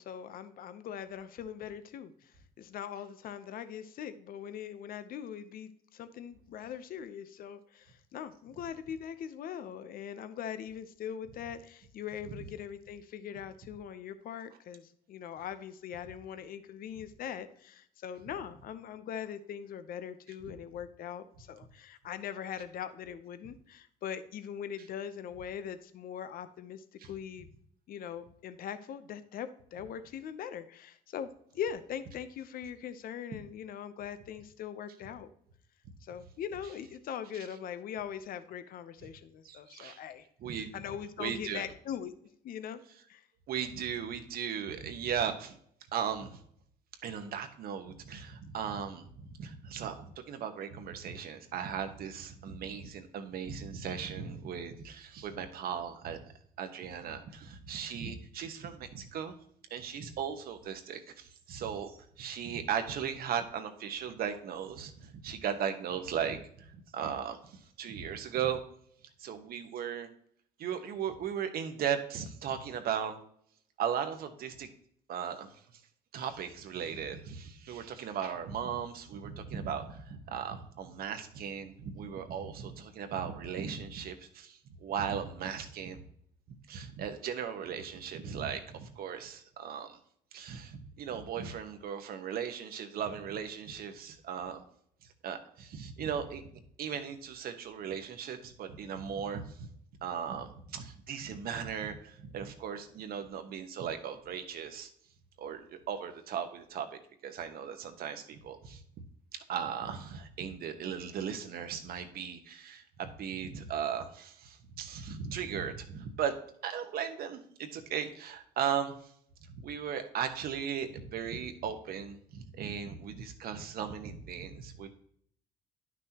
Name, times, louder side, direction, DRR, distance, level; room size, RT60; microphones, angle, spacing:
voice 1, 0.0-2.3 2.6-27.5 27.9-31.3 31.5-35.3 36.0-40.2 40.7-42.1 42.4-42.8 43.1-43.2, left 9 dB, 60° left, 12 dB, 0.7 m, -41 dB
voice 2, 39.4-40.0 40.4-40.7 41.2-41.7 43.5-45.6 45.9-46.4 47.0-49.0 49.4-59.4 59.7-68.6 69.2-70.1 70.6-73.2 73.8-74.7 75.1-75.6 76.1-86.0 86.7-90.0 90.3-94.6 95.2-96.4 96.8-99.7 100.0-104.9 105.4-108.8 109.3-116.3 116.6-119.1 119.5-124.9, right 8 dB, 65° right, 7 dB, 1.1 m, -37 dB
10.5 x 6.2 x 2.9 m, 0.65 s
cardioid pair, 110°, 17 cm